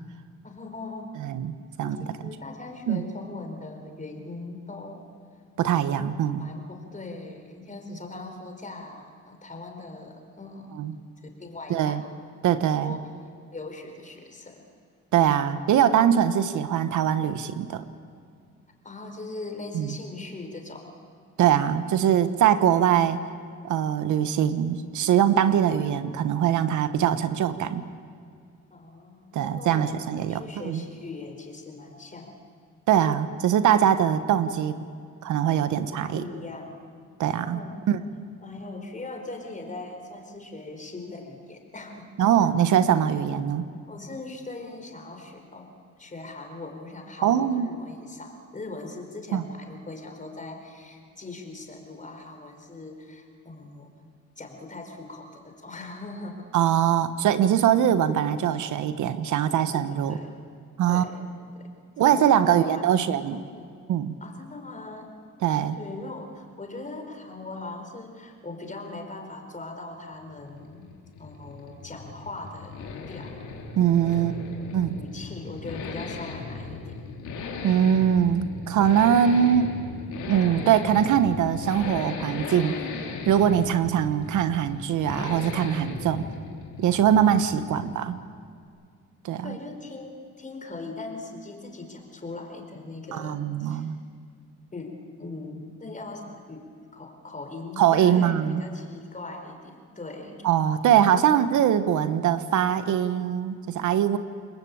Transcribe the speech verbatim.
嗯，这样子的感觉。大家学嗯。中文的原因都不太一样，嗯。蛮不对，像是说刚刚说嫁呃，台湾的呃，嗯，就是另外一半，对，对对。或者说留学的学生。对啊，也有单纯是喜欢台湾旅行的。啊，就是类似嗯。兴趣这种。对啊，就是在国外呃旅行，使用当地的语言可能会让他比较有成就感。哦，对，这样的学跟我生也有。学习嗯。语言其实蛮像的。对啊，只是大家的动机可能会有点差不一异。样。对啊，嗯，嗯。蛮有趣，因为我最近也在算是学新的语言。哦，你学什么语言呢？我是最近想要学哦，学韩文，我想韩文跟日哦。文一起上。日文是之前本来嗯。就会想说再继续深入啊，韩文是，呃，讲不太出口的那种。哦，所以你是说日文本来就有学一点，想要再深入？对，哦，对，对，我也是两个语言都学呢。嗯。啊，真的吗？对。对，因为我我觉得韩文好像是我比较没办法抓到他们，呃，讲话的语调跟嗯，嗯。语气，我觉得比较稍微难一点。嗯，可能，嗯，对，可能看你的生活环境。如果你常常看韩剧啊，或是看韩综，也许会慢慢习惯吧。对对，啊。就听听可以，但实际自己讲出来的那个嗯。语嗯，那叫什么语口口音，口音吗？会比较奇怪一点，对。哦，对，好像日文的发音就是 啊 一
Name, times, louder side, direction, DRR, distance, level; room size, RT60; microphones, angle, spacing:
voice 1, 0.4-1.1 1.8-5.1 6.4-10.7 11.2-12.1 12.8-13.1 13.5-14.7 18.8-20.9 28.7-32.4 35.8-36.7 37.3-37.8 38.4-42.1 43.9-53.9 54.4-56.5 59.7-60.3 60.9-63.0 63.5-63.8 64.2-65.1 65.4-70.9 71.2-73.4 74.1-77.0 87.7-87.9 89.4-93.9 94.7-100.4, left 2 dB, 25° left, 4 dB, 4.7 m, -40 dB
voice 2, 1.2-2.0 2.9-3.1 5.6-6.5 10.8-10.9 11.7-12.0 12.4-13.0 15.1-17.9 19.7-20.0 21.4-23.2 23.6-27.8 29.3-30.8 32.9-34.8 35.2-36.2 37.2-37.6 37.9-38.0 42.2-43.7 47.2-47.7 49.3-49.4 56.5-60.2 60.8-61.0 62.0-63.4 63.9-64.2 65.4-65.8 73.7-74.3 74.7-75.0 77.6-79.8 80.3-82.8 83.3-86.2 86.8-88.0 89.2-89.6 93.1-93.9 97.8-98.6 100.4-104.2, right 9 dB, 80° right, 11 dB, 1.3 m, -22 dB
sound 1, 70.1-88.2, left 4 dB, 80° left, 4.0 m, -37 dB
28.5 x 21.5 x 8.7 m, 2.2 s
cardioid pair, 90°, 30 cm